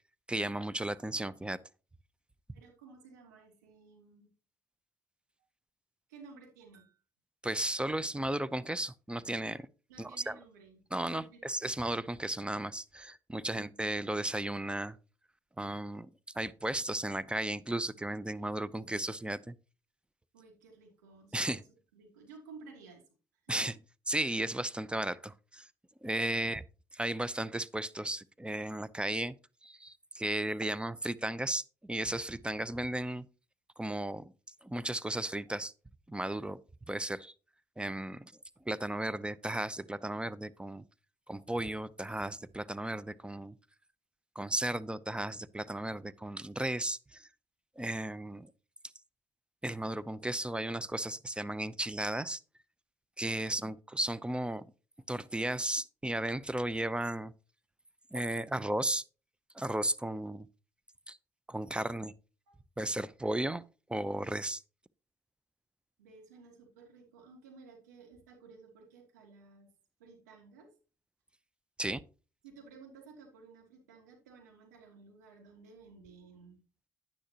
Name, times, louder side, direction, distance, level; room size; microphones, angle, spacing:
voice 1, 0.3-1.6 7.4-9.6 10.0-10.4 10.9-15.0 15.6-16.1 16.4-19.5 21.3-21.6 23.5-23.8 24.1-25.7 26.0-26.6 26.9-29.3 29.6-33.2 33.8-34.3 34.6-35.7 36.1-36.6 36.9-37.3 37.8-38.3 38.7-40.8 41.3-43.5 44.4-47.3 47.8-48.5 49.6-52.4 53.2-54.7 55.1-57.3 58.1-59.0 59.5-60.5 61.1-61.2 61.5-62.1 62.8-63.6 63.9-64.6 71.8-72.0, right 1 dB, 10° right, 0.6 m, -35 dB
voice 2, 2.5-4.3 6.1-7.0 9.9-11.4 13.4-13.9 20.3-21.6 21.9-23.0 53.4-53.6 62.5-62.6 66.0-69.7 70.0-70.7 72.4-76.6, right 4 dB, 90° right, 2.7 m, -55 dB
10.0 x 10.0 x 2.9 m
hypercardioid pair, 55°, 9 cm